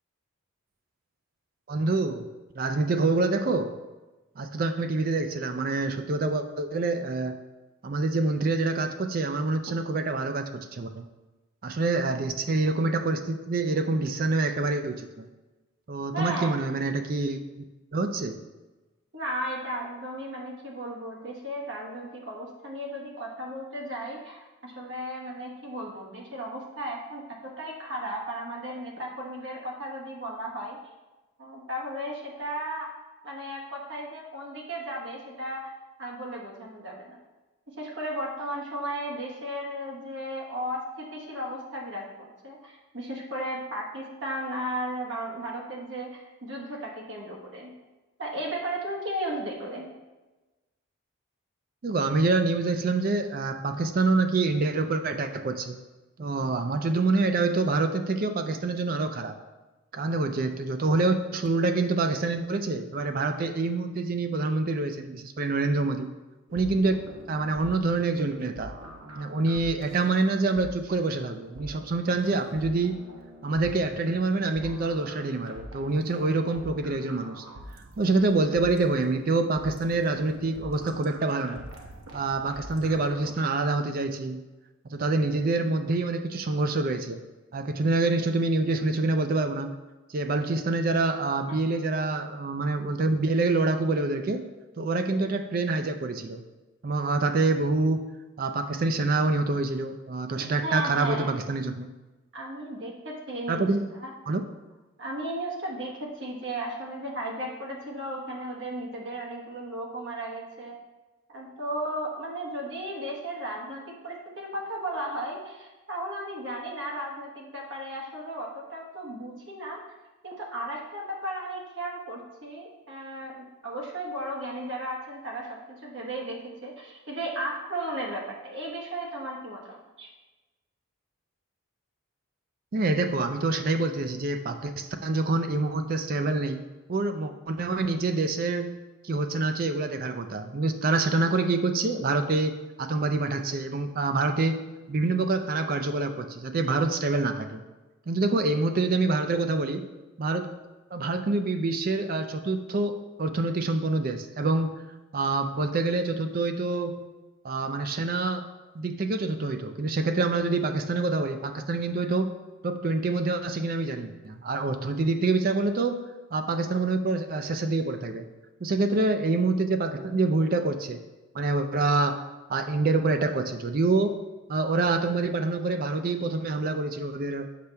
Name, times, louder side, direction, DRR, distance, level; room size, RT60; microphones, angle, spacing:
voice 1, 1.7-2.3 2.6-3.7 4.4-7.4 7.8-11.1 11.6-15.3 15.9-17.4 17.9-18.4 51.8-55.8 56.2-59.4 59.9-66.1 66.5-68.7 69.2-73.0 73.4-77.4 78.0-81.7 82.1-84.4 84.9-87.2 87.5-89.7 90.1-94.4 94.8-96.4 96.8-98.1 98.4-101.9 103.5-103.8 104.3-104.4 132.7-136.6 136.9-144.6 144.9-147.6 148.1-149.9 150.2-150.6 150.9-154.7 155.1-157.0 157.4-158.5 158.7-162.3 162.6-166.0 166.3-168.3 168.6-171.0 171.3-172.2 172.5-174.2 174.5-177.5, right 3 dB, 45° right, 7 dB, 0.4 m, -26 dB
voice 2, 16.1-16.5 19.1-30.8 31.4-32.9 33.2-35.7 36.0-37.2 37.8-47.7 48.2-49.9 91.5-91.6 100.6-101.3 102.3-103.7 104.0-104.1 105.0-110.8 111.3-119.8 120.2-130.1, right 1 dB, 60° right, -2 dB, 1.4 m, -35 dB
sound 1, 66.5-83.3, equal, 80° right, 1.0 m, -45 dB
6.7 x 5.5 x 3.4 m, 1.1 s
head